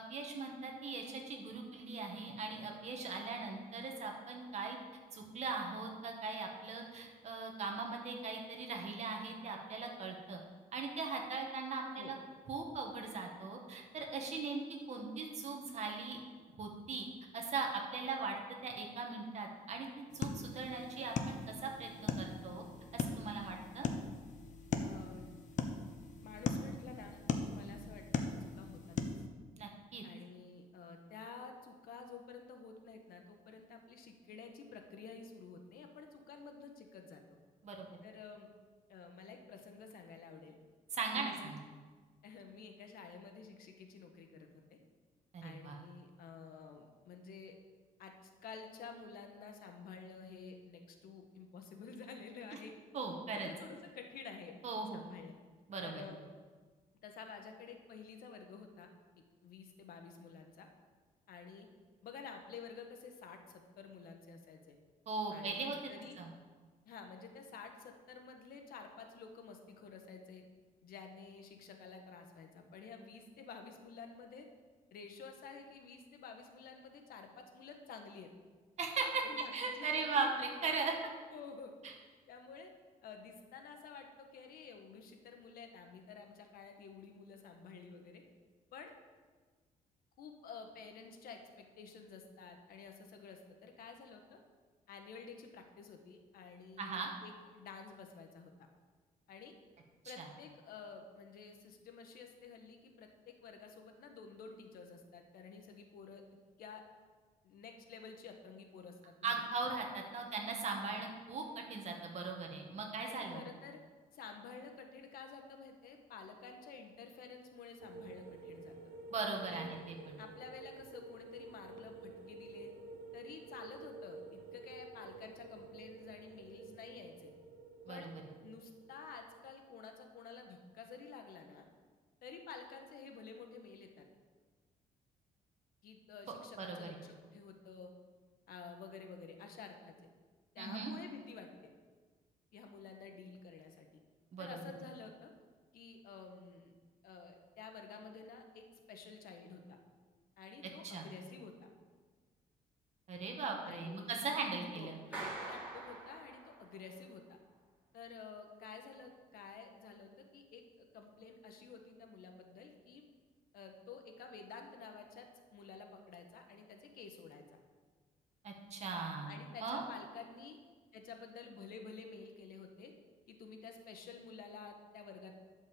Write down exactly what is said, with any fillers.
अपयश म्हणतात ही यशाची गुरुकिल्ली आहे आणि अपयश आल्यानंतरच आपण काय चुकलं आहोत का काय आपलं अ, कामामध्ये काहीतरी राहिलं आहे ते आपल्याला कळतं आणि ते हाताळताना हो. आपल्याला खूप अवघड जातो. तर अशी नेमकी कोणती चूक झाली होती असं आपल्याला वाटतं त्या एका मिनिटात आणि ती चूक सुधारण्याची आपण कसा प्रयत्न करतो असं तुम्हाला वाटतं? अ, माणूस म्हटलं ना, की मला असं वाटतं की चुका होतातच नक्कीच. आणि अ, त्या चुका जोपर्यंत होत नाहीत ना, तोपर्यंत आपली शिकण्याची प्रक्रियाही सुरू होत नाही. आपण चुकांमधूनच शिकत जातो. बरोबर. तर अ, अ, मला एक प्रसंग सांगायला आवडेल. सांगा ना, मी सांगा. मी एका शाळेमध्ये शिक्षिकेची नोकरी करत होते अरे वाह! आणि अ, म्हणजे आजकालच्या मुलांना सांभाळणं हे नेक्स्ट टू इम्पॉसिबल झालेलं आहे. हो, म्हणजे खरंच. थोडंसं कठीण आहे हो, हो. सांभाळणं. तर अ, बरोबर. तसा माझ्याकडे एक पहिलीचा वर्ग होता, एक वीस ते बावीस मुलांचा आणि बघा ना, आपले वर्ग कसे साठ सत्तर मुलांचे असायचे हो, पहिले आणि होते तरी तसं. हां, म्हणजे त्या साठ सत्तर मधले चार पाच लोकं मस्तीखोर असायचे, ज्याने शिक्षकाला त्रास व्हायचा. पण ह्या वीस ते बावीस मुलांमध्ये रेशो असा आहे, की वीस ते बावीस मुलांमध्ये चार पाच मुलंच चांगली आहेत आणि बाकीची अरे सगळी बापरे! खरं. हो, हो. त्यामुळे अ, दिसताना असं वाटतं, की अरे एवढीशी तर मुलं आहेत. आम्ही तर आमच्या काळात एवढी मुलं सांभाळली वगैरे. पण खूप अ, पेरेंट्सच्या एक्स्पेक्टेशन्स असतात आणि असं सगळं असतं. तर काय झालं होतं, अॅन्युअल डेची प्रॅक्टिस होती हां, आणि हां. एक डान्स बसवायचा होता आणि अच्छा. प्रत्येक अ, म्हणजे सिस्टम अशी असते हल्ली, की प्रत्येक वर्गासोबत ना दोन दोन टीचर्स असतात. कारण ही सगळी पोरं इतक्या नेक्स्ट लेव्हलची अतरंगी पोरं असतात ना ही. आगाऊ राहतात ना, त्यांना सांभाळणं खूप कठीण जातं. बरोबर आहे. मग काय आणि झालं? खरं तर सांभाळणं कठीण का जातं माहिती आहे? पालकांच्या इंटरफेरन्समुळे सांभाळणं कठीण जातं. बरोबर आहे ते पण. आपल्या वेळेला कसं कोणीतरी मारलं, फटके दिले, तरी चालत होतं. इतकं काय पालकांच्या कंप्लेंट्स आणि मेल्स नाही यायचे. पण बरोबर आहे. नुसता आजकाल कोणाचा कोणाला धक्का जरी लागला ना, तरी पालकांचे हे भले मोठे मेल येतात, की अ, हो, शिक्षकाचं बरोबर आहे. लक्ष कुठे होतं अ, वगैरे, वगैरे अशा अर्थाचे. हं, त्यामुळे भीती वाटते, ह्या मुलांना डील करण्यासाठी. तर असंच बरोबर. झालं होतं, की अं, अ, त्या वर्गामध्ये ना एक स्पेशल चाइल्ड होता आणि तो अच्छा. अग्रेसिव्ह होता. अरे बापरे! आणि मग कसं हँडल हो, केलं? हायपर ॲक्टिव्ह होता आणि तो अग्रेसिव्ह होता. तर अ, काय झालं काय झालं होतं, की एक कंप्लेंट अशी होती त्या मुलाबद्दल, की अ, तो एका वेदांत नावाच्याच मुलाला पकडायचा आणि त्याचे केस ओढायचा. अच्छा. आणि त्याच्या मग? पालकांनी त्याच्याबद्दल भले-भले मेल केले होते, की तुम्ही त्या स्पेशल मुलाला त्या वर्गात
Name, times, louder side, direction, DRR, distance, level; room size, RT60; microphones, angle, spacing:
voice 1, 0.0-4.8 5.1-10.4 10.7-12.2 12.5-14.6 14.9-16.2 16.6-17.1 17.3-18.4 18.6-22.6 22.9-23.9 27.6-27.8 29.6-30.0 37.6-37.9 40.9-41.6 45.3-45.8 52.9-53.5 54.6-55.0 55.7-56.0 65.1-65.9 66.2-66.3 78.8-79.2 79.5-80.9 81.8-81.9 96.8-97.1 100.0-100.3 109.2-113.5 119.1-120.2 127.9-128.1 136.2-137.0 140.6-140.9 144.3-144.6 150.8-151.1 153.1-155.0 168.4-169.3 169.6-169.8, right 4 dB, 50° right, 2 dB, 1.8 m, -39 dB
sound 1, 20.1-29.3, left 4 dB, 55° left, 1.0 m, -40 dB
voice 2, 24.8-25.3 26.2-29.0 30.0-37.2 38.0-38.5 38.9-40.6 41.1-41.5 42.2-44.8 45.4-47.6 48.0-52.7 53.3-54.5 54.9-55.3 55.8-56.2 57.0-58.9 59.4-60.7 61.3-61.7 62.0-64.8 65.3-66.2 66.9-70.4 70.8-74.5 74.9-78.3 79.2-80.3 81.3-81.7 82.3-82.7 83.0-88.2 88.7-88.9 90.2-94.4 94.9-98.5 99.3-99.5 100.0-106.2 106.6-106.8 107.4-109.0 109.2-109.4 110.9-111.0 113.0-113.8 114.1-118.7 119.5-119.7 120.2-122.7 123.1-127.3 127.9-128.1 128.4-131.7 132.2-134.1 135.8-137.9 138.5-139.9 140.5-141.7 142.5-143.9 144.4-145.3 145.7-146.7 147.0-149.8 150.4-151.7 153.6-154.2 154.7-157.4 157.9-163.1 163.5-167.4 169.3-170.6 170.9-172.9 173.3-175.4, left 5 dB, 80° left, 5 dB, 1.4 m, -51 dB
sound 2, 117.8-129.5, right 3 dB, 90° right, 0.9 m, -52 dB
Clapping, 155.1-156.9, right 2 dB, 10° right, 3.4 m, -45 dB
12.0 x 5.5 x 6.9 m, 1.4 s
cardioid pair, 150°, 15 cm